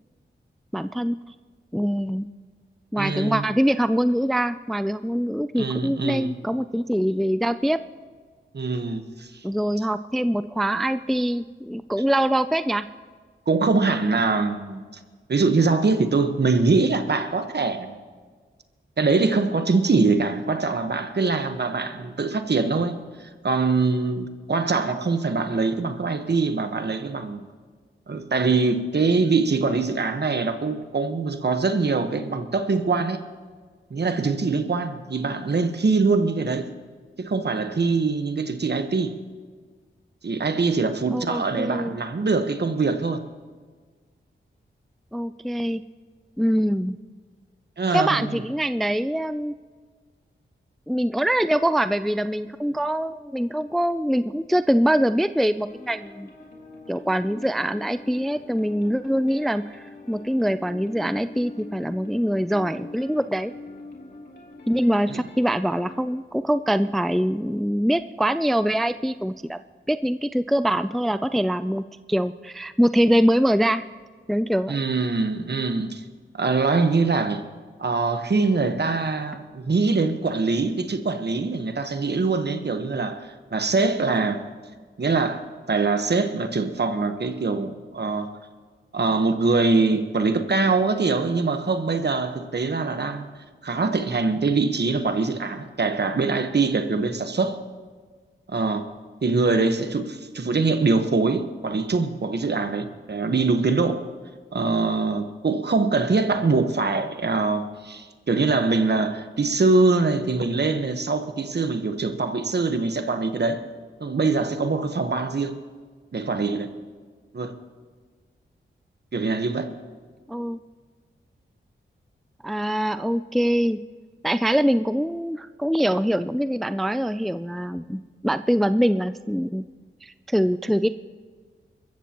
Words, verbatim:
Bản thân ừm, ngoài cái ngoài Ừ, cái việc học ngôn ngữ ra, ngoài việc học ngôn ngữ thì ừ, cũng nên ừ, có một chứng chỉ về giao tiếp, ừ. rồi học thêm một khóa i tê cũng lâu lâu phết nhỉ. Cũng không hẳn là, ví dụ như giao tiếp thì tôi mình nghĩ là bạn có thể, cái đấy thì không có chứng chỉ gì cả, quan trọng là bạn cứ làm và bạn tự phát triển thôi. Còn quan trọng là không phải bạn lấy cái bằng cấp i tê mà bạn lấy cái bằng, tại vì cái vị trí quản lý dự án này nó cũng cũng có rất nhiều cái bằng cấp liên quan ấy, nghĩa là cái chứng chỉ liên quan thì bạn lên thi luôn những cái đấy, chứ không phải là thi những cái chứng chỉ i tê. Chỉ i tê chỉ là phụ trợ Ok, để bạn nắm được cái công việc thôi. ok. Ừm. Các bạn thì cái ngành đấy um, mình có rất là nhiều câu hỏi, bởi vì là mình không có mình không có mình cũng chưa từng bao giờ biết về một cái ngành kiểu quản lý dự án i tê hết. Thì mình luôn luôn nghĩ là một cái người quản lý dự án i tê thì phải là một cái người giỏi cái lĩnh vực đấy. Thế nhưng mà sau khi bạn bảo là không, cũng không cần phải biết quá nhiều về i tê, cũng chỉ là biết những cái thứ cơ bản thôi là có thể làm một kiểu một thế giới mới mở ra, giống kiểu vậy. Ừm, ừm. Ờ, nói như là nhỉ? Ờ, khi người ta nghĩ đến quản lý, cái chữ quản lý thì người ta sẽ nghĩ luôn đến kiểu như là là sếp làm, nghĩa là phải là sếp là trưởng phòng, là cái kiểu ờ, ờ, một người quản lý cấp cao các kiểu. Nhưng mà không, bây giờ thực tế ra là đang khá là thịnh hành cái vị trí là quản lý dự án, kể cả bên i tê, kể cả bên sản xuất. Ờ, thì người đấy sẽ chịu, chịu phụ trách nhiệm điều phối quản lý chung của cái dự án đấy để nó đi đúng tiến độ. Ờ, cũng không cần thiết bắt buộc phải ờ, kiểu như là mình là kỹ sư này thì mình lên sau khi kỹ sư mình kiểu trưởng phòng kỹ sư thì mình sẽ quản lý cái đấy. Ừ, bây giờ sẽ có một cái phòng ban riêng để quản lý cái đấy luôn, kiểu như là như vậy. Ồ, à ok. Đại khái là mình cũng cũng hiểu hiểu những cái gì bạn nói rồi, hiểu là bạn tư vấn mình là thử thử cái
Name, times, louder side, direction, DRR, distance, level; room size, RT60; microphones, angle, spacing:
voice 1, 0.7-1.2 1.7-2.3 2.9-7.8 9.4-12.9 41.1-42.0 45.1-45.8 46.4-47.0 47.9-49.5 50.9-56.3 56.9-63.5 64.7-69.6 69.9-73.8 74.3-74.8 120.3-120.6 122.4-123.8 124.2-129.6 130.0-130.9, equal, ahead, 12 dB, 0.4 m, -23 dB
voice 2, 3.0-3.4 5.6-6.3 8.5-9.3 13.5-14.8 15.3-18.0 19.0-27.5 28.1-33.2 33.9-36.6 37.2-39.1 40.2-43.2 47.8-48.4 65.1-65.2 74.7-76.0 76.3-77.4 77.8-84.5 85.0-85.4 85.7-88.3 88.9-93.3 93.6-97.6 98.5-98.8 99.2-104.0 104.5-113.6 114.0-115.5 116.1-116.7 117.3-117.5 119.1-119.7, right 3 dB, 55° right, 8 dB, 1.3 m, -23 dB
sound 1, 55.7-66.0, left 2 dB, 50° left, 2.9 m, -44 dB
23.5 x 14.0 x 3.0 m, 1.5 s
cardioid pair, 45°, 21 cm